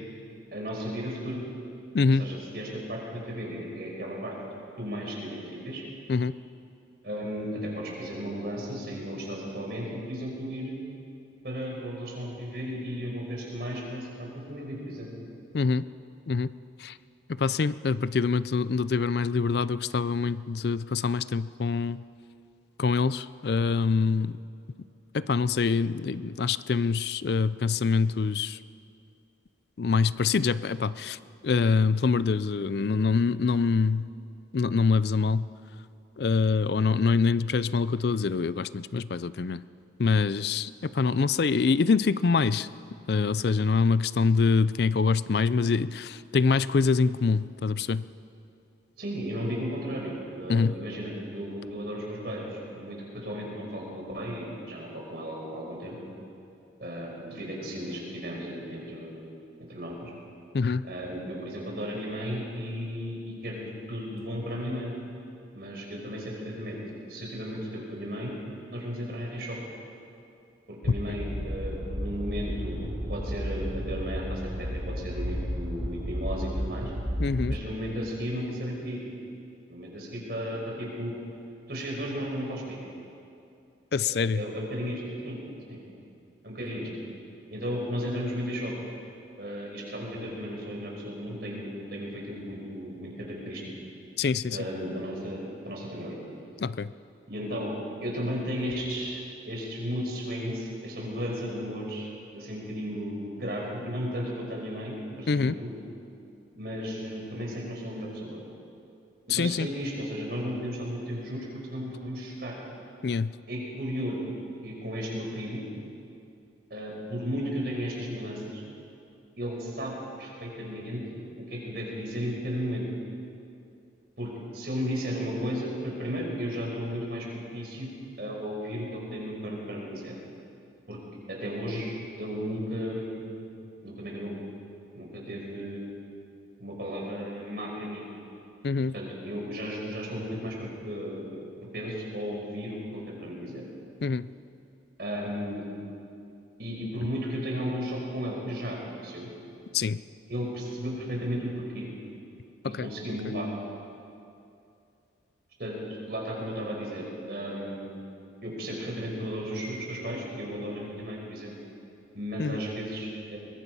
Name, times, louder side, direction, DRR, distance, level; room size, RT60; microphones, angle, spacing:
voice 1, 0.5-1.4 2.1-4.4 4.8-5.8 7.0-10.8 11.4-15.1 49.0-56.0 56.8-59.3 59.7-60.1 60.8-63.6 63.9-65.0 65.5-66.8 67.1-68.3 68.7-69.6 70.7-76.9 77.5-79.0 79.7-81.1 81.7-82.8 84.0-85.4 85.7-85.8 86.4-86.9 87.5-88.7 89.4-93.6 94.5-96.2 97.3-105.7 106.6-108.4 109.3-112.6 113.5-114.2 114.6-115.6 116.7-118.6 119.4-121.0 121.4-122.9 124.2-130.1 130.9-131.0 131.3-131.9 132.2-133.4 133.8-134.3 134.9-135.8 136.6-138.0 138.9-141.4 141.7-143.6 145.0-145.6 146.6-149.3 150.3-151.9 152.6-153.5 155.6-157.9 158.4-161.5 162.1-163.4, equal, 55° right, -1 dB, 5.3 m, -34 dB
voice 2, 1.9-2.3 6.1-6.4 15.5-15.9 16.3-16.5 16.8-17.0 17.4-22.0 22.8-24.4 25.1-28.6 29.8-31.2 31.4-34.1 34.5-35.5 36.2-39.6 40.0-42.7 43.1-48.0 50.5-50.7 60.5-60.8 77.2-77.5 83.9-84.4 94.2-94.6 96.6-96.9 105.3-105.5 109.3-109.7 113.0-113.3 138.6-138.9 144.0-144.3 149.7-150.0 152.8-152.9 162.4-162.6, left 4 dB, 60° left, 17 dB, 0.4 m, -25 dB
sound 1, 70.8-77.5, equal, 80° right, 5.5 m, -33 dB
22.5 x 21.0 x 5.5 m, 2.6 s
head